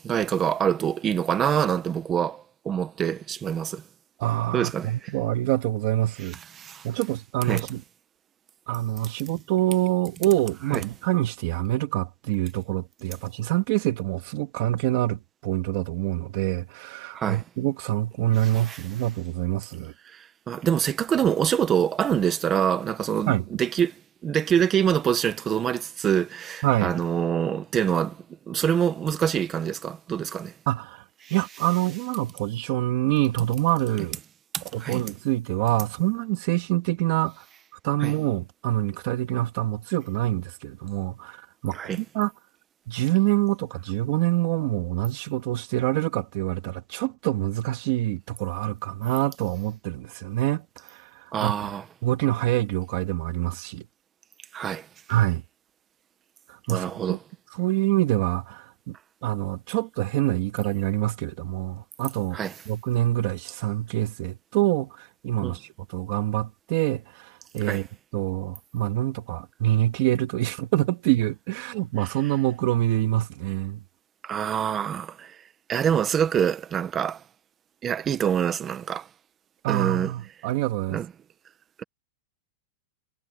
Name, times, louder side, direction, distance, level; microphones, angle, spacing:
voice 1, 0.0-3.8 4.5-5.1 6.6-6.9 7.4-7.6 10.7-10.8 17.1-17.4 18.4-18.8 20.1-23.3 23.6-23.9 24.2-30.5 31.2-31.3 34.5-35.0 38.0-38.1 41.7-42.0 51.3-51.9 54.5-54.9 56.7-57.2 62.3-62.5 65.4-65.5 67.6-67.8 72.0-72.1 74.2-75.4 75.7-77.2 77.8-79.1 79.7-80.1 80.9-81.1 81.8-81.9, right 8 dB, 15° right, 1.0 m, -25 dB
voice 2, 4.2-6.4 6.8-7.8 8.7-19.9 23.3-23.4 26.6-26.9 30.7-31.0 31.3-34.2 34.7-37.4 37.8-42.3 42.9-51.5 52.0-53.9 55.1-55.4 56.7-57.2 57.5-59.0 59.2-62.4 62.7-67.9 68.1-73.8 79.6-81.0, right 15 dB, 40° right, 2.0 m, -26 dB
supercardioid pair, 175°, 0 cm